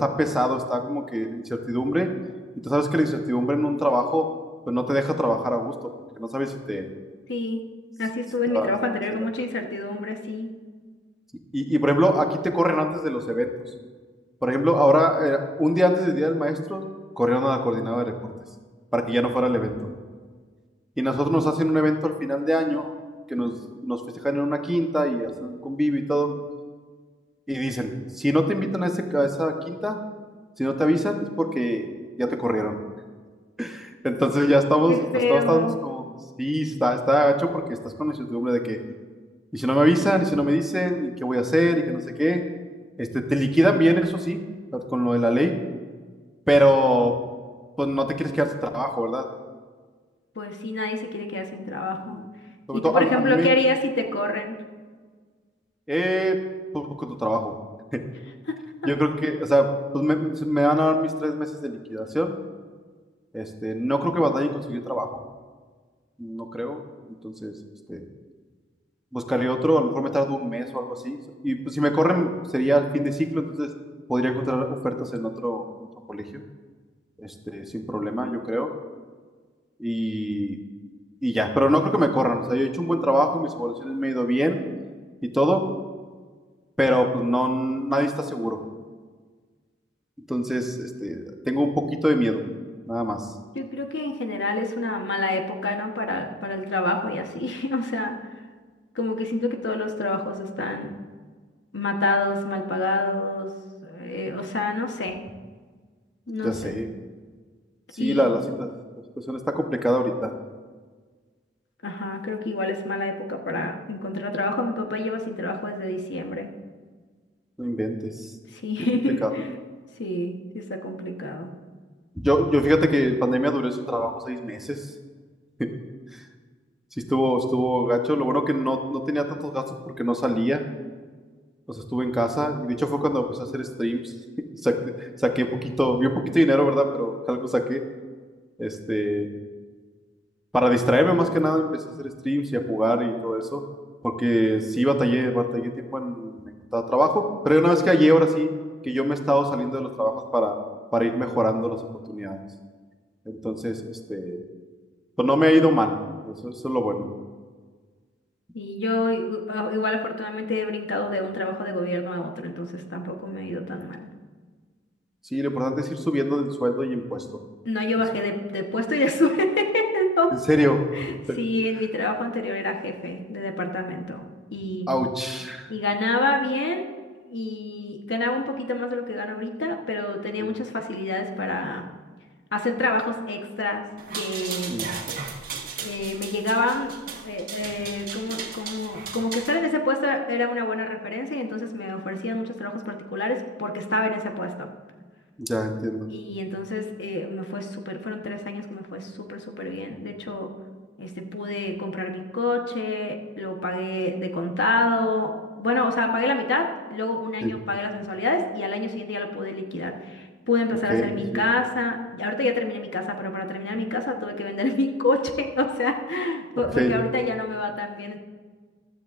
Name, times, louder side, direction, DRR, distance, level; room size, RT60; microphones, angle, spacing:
voice 1, 0.0-2.1 2.6-4.3 4.7-5.7 6.2-6.9 8.5-9.0 11.5-13.5 14.4-16.8 17.2-18.3 18.9-19.8 21.0-22.9 23.3-23.5 23.8-26.3 27.5-30.0 30.6-31.9 32.2-32.8 33.6-34.9 35.3-36.0 36.4-38.8 39.5-42.4 43.0-44.4 44.7-45.6 46.5-47.1 47.8-49.3 52.1-52.2 52.7-53.5 55.9-56.4 56.7-57.5 57.9-58.0 58.8-59.7 59.9-62.4 63.3-65.2 66.2-66.8 67.2-67.5 67.9-68.0 69.1-73.7 74.1-75.7 76.1-76.4 77.2-78.7 79.8-80.6 81.2-84.6 85.2-85.6 86.8-88.6 90.3-92.4 92.9-93.3 106.3-106.9 108.0-108.7 109.2-110.3 117.6-118.1 119.2-119.3 122.2-124.8 125.6-125.7 127.1-129.7 130.0-130.6 131.7-134.1 134.6-137.8 138.6-139.3 140.5-141.7 142.0-143.6 144.0-148.5 148.8-150.6 150.9-151.8 152.1-152.4 153.3-154.4 155.2-156.0 156.2-157.1 165.3-167.2 170.5-170.9 171.3-171.4 174.9-175.7 180.4-180.5 184.7-184.9 195.4-196.1 207.4-207.5 210.9-211.4 216.8-216.9, equal, ahead, 3 dB, 0.9 m, -23 dB
voice 2, 7.3-7.6 8.0-10.5 34.9-35.8 50.4-52.2 52.7-54.6 58.5-58.6 58.8-58.9 93.5-98.2 98.9-100.9 101.7-103.5 103.8-105.2 106.3-106.8 108.0-108.2 111.8-116.5 118.5-119.5 120.0-121.5 158.5-164.1 167.6-170.3 170.9-174.2 174.5-174.9 175.7-176.9 177.3-181.8 182.5-183.8 184.1-184.7 185.8-186.9 187.2-194.7 196.1-200.5 201.0-218.2, left 2 dB, 75° left, 4 dB, 1.1 m, -27 dB
sound 1, 184.0-189.6, right 6 dB, 55° right, 1.5 m, -35 dB
15.0 x 12.5 x 2.5 m, 1.4 s
head